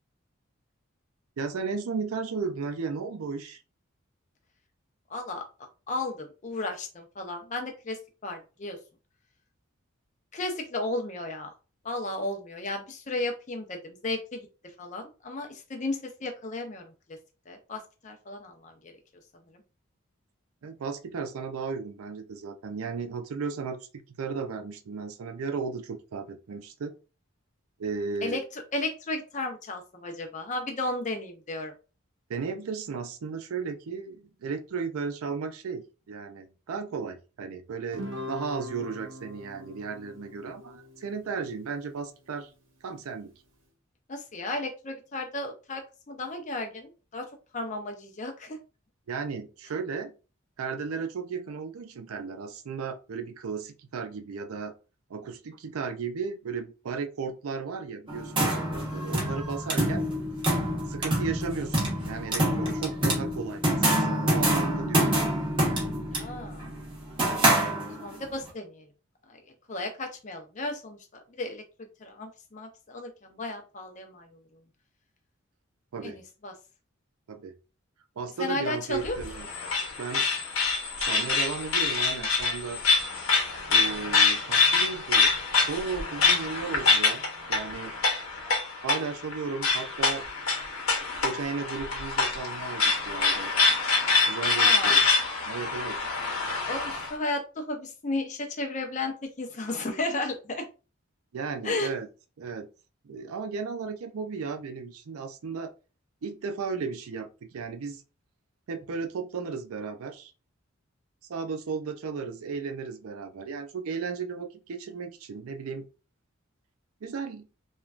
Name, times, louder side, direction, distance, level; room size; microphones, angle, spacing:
voice 1, 1.4-3.6 20.6-26.9 27.8-28.4 32.3-42.5 42.8-43.3 49.1-50.1 50.6-54.7 55.1-60.2 60.9-65.3 75.9-76.2 77.3-77.5 78.2-79.5 80.0-80.3 81.0-82.8 83.7-85.3 85.6-87.9 88.8-90.2 91.2-93.5 94.3-95.1 95.4-96.0 101.3-102.1 102.4-102.7 103.0-105.7 106.2-108.0 108.7-110.3 111.3-115.9 117.0-117.5, right 5 dB, 90° right, 0.4 m, -35 dB
voice 2, 5.1-5.4 5.9-8.8 10.3-11.5 11.8-14.4 14.8-16.9 17.5-18.9 28.2-31.7 44.1-47.3 47.5-48.6 66.1-66.7 67.9-68.9 69.3-69.4 69.7-71.6 72.0-74.4 76.0-76.5 78.4-79.2 94.5-95.0 96.7-100.7 101.6-101.9, left 2 dB, 35° left, 0.5 m, -34 dB
Guitar, 37.9-42.5, left 2 dB, 65° right, 0.8 m, -42 dB
Sonic Snap Eda, 58.1-68.2, right 1 dB, 25° right, 0.7 m, -26 dB
sound 1, 78.9-97.1, left 4 dB, 80° left, 0.8 m, -25 dB
3.1 x 2.3 x 2.4 m
head